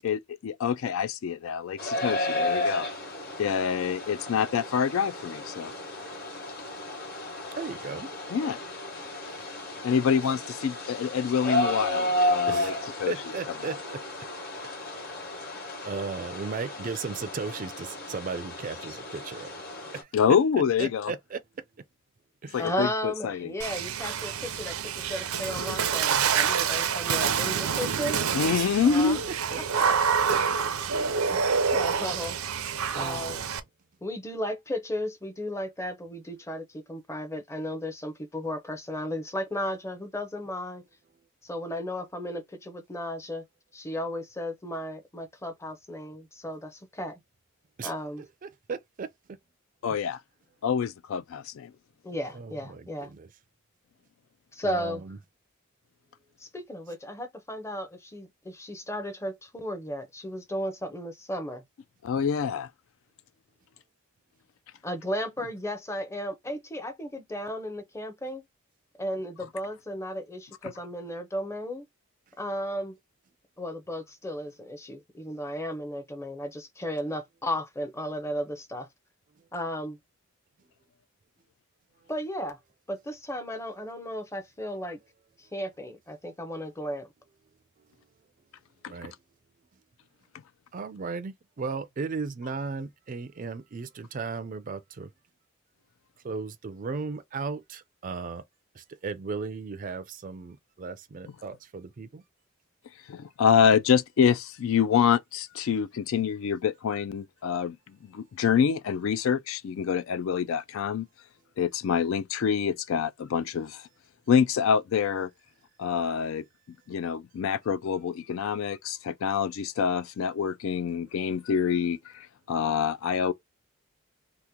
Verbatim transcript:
It, it, okay, I see it now. Lake Satoshi. There we go. Yeah, it's not that far a drive for me. So there you go. Yeah. Anybody wants to see Ed, Ed Willie in the wild? Uh, Lake Satoshi. uh, we might give some Satoshis to somebody who catches a picture of it. Oh, there you go. It's like a Bigfoot um, sighting. Yeah, you capture a picture that picture better stay on lockdown. Mm-hmm. Uh, uh, we do like pictures, we do like that, but we do try to keep them private. I know there's some people who are personalities like Naja who doesn't mind. So when I know if I'm in a picture with Naja, she always says my my clubhouse name, so that's okay. Um, oh yeah, always the clubhouse name. Yeah, oh, yeah, yeah. Goodness. So, um, speaking of which, I had to find out if she if she started her tour yet. She was doing something this summer. Oh yeah. A glamper, yes, I am. At I can get down in the camping, and the bugs are not an issue because I'm in their domain. Um, well, the bug still is an issue, even though I am in their domain. I just carry enough off and all of that other stuff. Um. But yeah, but this time I don't I don't know if I feel like camping. I think I want to glamp. Right. All righty. Well, it is nine a.m. Eastern time. We're about to close the room out. Uh, Mister Ed Willie, you have some last minute thoughts for the people? Uh, just if you want to continue your Bitcoin uh, journey and research, you can go to ed willie dot com. It's my link tree. It's got a bunch of links out there, uh, you know, macro global economics, technology stuff, networking, game theory. Uh, I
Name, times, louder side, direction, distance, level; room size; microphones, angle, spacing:
voice 1, 0.0-2.9 3.4-5.7 8.3-8.6 9.8-12.7 13.0-13.1 13.6-13.8 20.1-21.1 22.5-23.5 28.3-29.2 49.8-50.2 50.6-51.7 62.0-62.7 88.8-89.1 103.1-107.8 108.1-111.1 111.6-113.9 114.3-115.3 115.8-116.4 116.9-123.3, left 7 dB, 65° left, 0.3 m, -26 dB
ireland amb, 1.8-20.0, left 1 dB, 45° left, 1.2 m, -33 dB
voice 2, 7.5-8.1 9.4-9.5 12.5-14.0 14.6-14.7 15.2-15.4 15.8-19.5 19.9-20.2 20.8-21.4 22.4-22.7 28.5-28.7 29.5-29.9 31.3-31.7 32.9-33.5 47.8-49.1 49.9-50.0 52.3-53.3 54.6-55.2 88.9-89.1 90.7-95.1 96.2-98.4 98.7-102.2, right 5 dB, 40° right, 0.4 m, -36 dB
voice 3, 22.6-28.2 28.8-29.2 29.9-30.0 31.3-31.4 31.7-32.4 33.0-33.4 34.0-40.8 41.4-43.4 43.7-47.2 47.8-48.2 52.0-53.1 54.5-55.0 56.4-61.6 64.8-68.4 69.0-71.8 72.4-73.0 73.6-78.9 79.5-80.0 82.1-82.6 82.9-85.0 85.5-87.1, equal, 15° left, 0.6 m, -34 dB
Water / Splash splatter, 23.6-33.6, right 6 dB, 85° right, 0.6 m, -27 dB
2.9 x 2.1 x 3.5 m
head